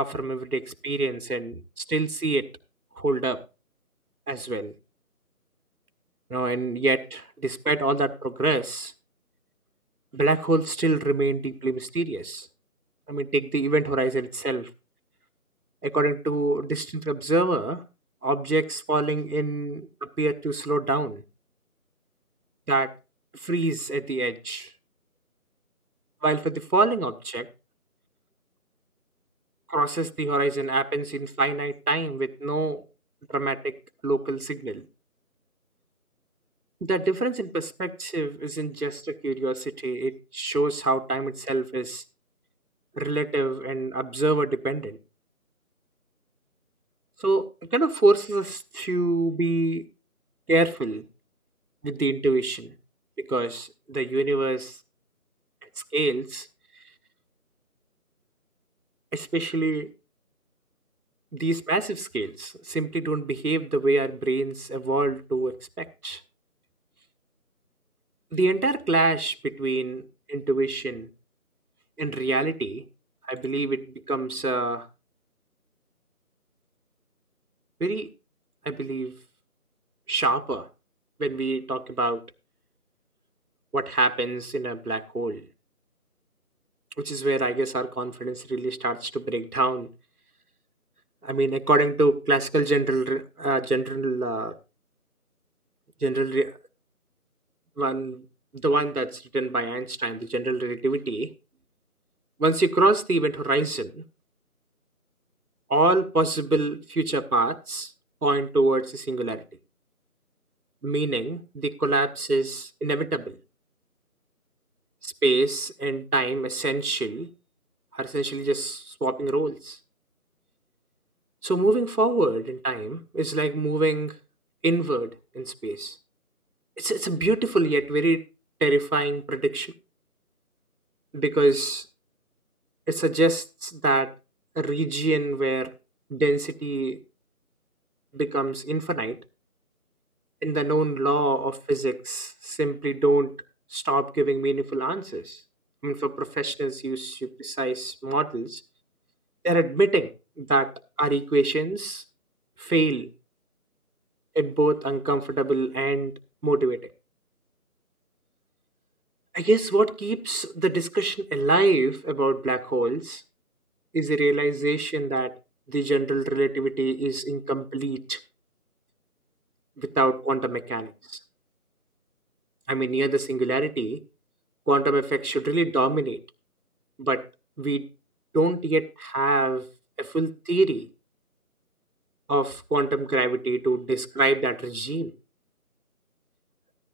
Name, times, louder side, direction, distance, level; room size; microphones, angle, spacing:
voice 1, 0.0-2.5 3.0-3.4 4.3-4.7 6.3-8.9 10.1-12.5 13.1-14.7 15.8-17.8 18.2-21.2 22.7-22.9 23.3-24.7 26.2-27.5 29.7-32.8 33.3-33.8 34.0-34.9 36.8-42.0 43.0-45.0 47.2-47.5 47.7-49.8 50.5-51.0 51.8-52.7 53.2-54.8 55.9-56.5 59.1-59.9 61.3-66.2 68.3-71.1 72.0-72.8 73.2-74.9 77.8-78.1 78.6-79.2 80.1-80.7 81.2-82.2 83.7-85.4 87.0-89.9 91.2-94.6 96.0-96.6 97.8-98.2 98.5-101.3 102.4-103.9 105.7-107.9 108.2-109.4 110.8-113.4 115.0-117.3 117.9-119.8 121.4-124.2 124.6-126.0 126.8-128.2 128.6-129.7 131.1-131.8 132.9-134.1 134.5-135.7 136.1-137.0 138.1-139.2 140.4-143.3 143.7-145.4 145.8-148.6 149.4-150.1 150.4-150.7 151.0-152.0 152.6-153.1 154.3-156.1 156.4-156.9 159.3-163.2 163.9-165.3 165.7-168.2 169.8-171.2 172.7-174.0 174.7-176.2 177.0-177.2 177.6-177.9 178.3-179.7 180.0-180.9 182.3-185.1, right 2 dB, 80° right, 1.3 m, -25 dB
14.0 x 13.5 x 2.5 m
figure-of-eight pair, 175°, 45 cm